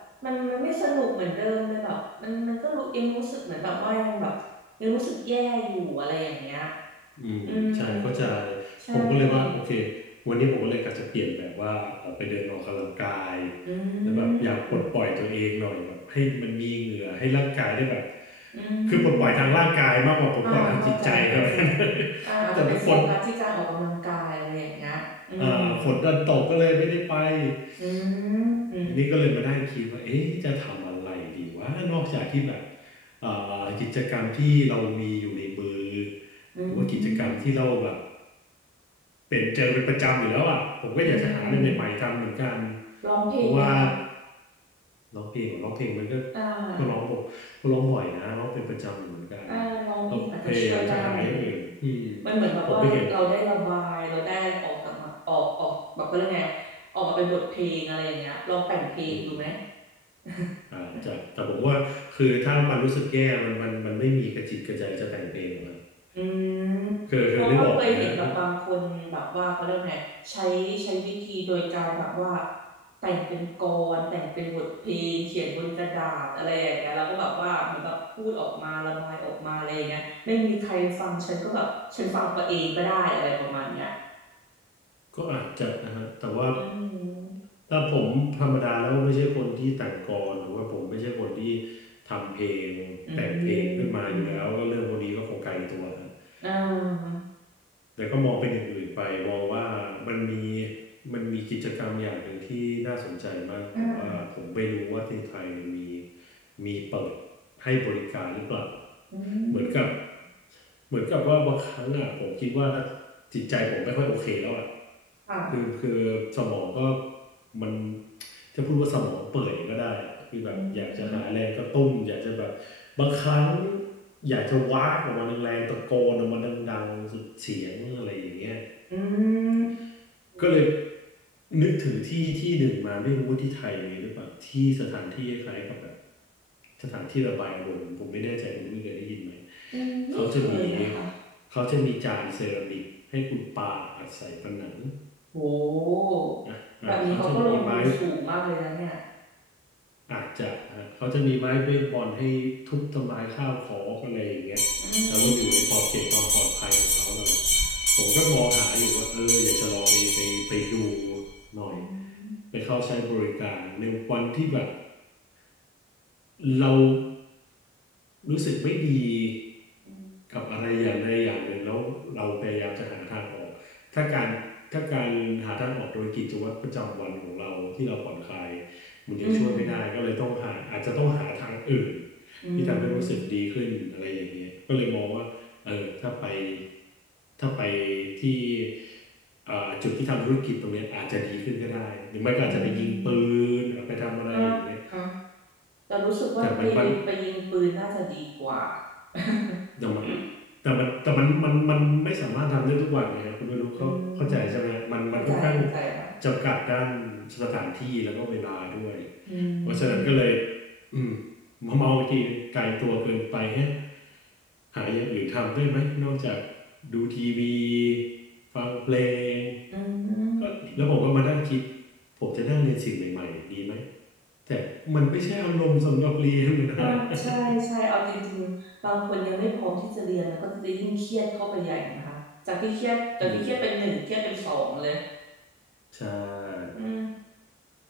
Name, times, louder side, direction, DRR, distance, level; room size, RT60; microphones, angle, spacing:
voice 1, 0.2-4.3 4.8-6.7 7.5-8.2 8.8-9.6 13.6-14.9 18.5-19.6 20.4-21.8 22.2-25.0 25.3-25.9 27.8-29.0 36.5-37.3 41.0-41.8 43.0-43.9 46.3-46.9 49.5-51.5 52.2-56.7 56.9-59.6 60.2-60.5 60.9-61.0 66.1-67.0 67.4-70.0 70.2-72.4 73.0-83.9 86.5-87.3 93.0-94.5 96.4-97.2 103.7-104.2 109.1-109.8 115.3-115.5 120.5-121.2 128.9-129.7 130.3-130.4 139.7-141.1 145.3-146.3 146.8-149.0 154.8-155.6 161.7-162.4 169.8-170.1 179.2-179.8 182.4-183.2 192.4-193.1 194.3-194.6 194.9-195.1 195.9-198.8 199.1-199.6 200.0-200.2 203.8-204.5 205.1-206.1 209.3-210.0 219.7-220.8 226.8-232.2 232.5-235.0 236.7-237.1, right 1 dB, 50° right, -5 dB, 0.6 m, -28 dB
voice 2, 7.2-9.9 10.3-13.5 14.1-18.5 18.9-23.1 25.4-28.0 28.8-32.6 33.2-36.1 36.7-38.0 39.3-42.8 43.4-43.9 45.1-46.2 46.8-49.6 50.1-52.2 52.7-53.1 59.1-59.4 60.7-65.8 67.1-68.3 85.1-86.6 87.7-96.1 98.0-100.7 101.0-106.0 106.6-107.1 107.6-108.8 109.5-110.0 110.9-112.9 113.3-114.6 115.5-117.0 117.5-118.0 118.3-123.9 124.2-128.6 130.4-130.8 131.5-135.9 136.8-139.8 140.1-140.9 141.5-142.8 143.1-145.0 146.5-146.6 146.8-147.9 150.1-154.6 155.1-161.2 161.5-161.8 162.5-164.7 166.4-167.1 168.2-169.4 170.3-174.4 174.7-182.0 182.3-185.3 185.6-186.6 187.4-188.9 189.5-194.8 196.4-197.0 199.8-200.0 200.6-205.8 206.2-209.1 209.3-210.4 210.9-211.2 211.6-213.9 214.7-216.4 216.8-218.0 218.5-219.5 220.4-221.6 222.2-223.8 224.5-227.4 233.2-233.4 235.9-236.7, left 2 dB, 90° left, 0 dB, 0.4 m, -27 dB
Bell, 154.6-160.8, equal, 20° left, 0.6 m, -24 dB
2.4 x 2.2 x 2.2 m, 0.96 s
head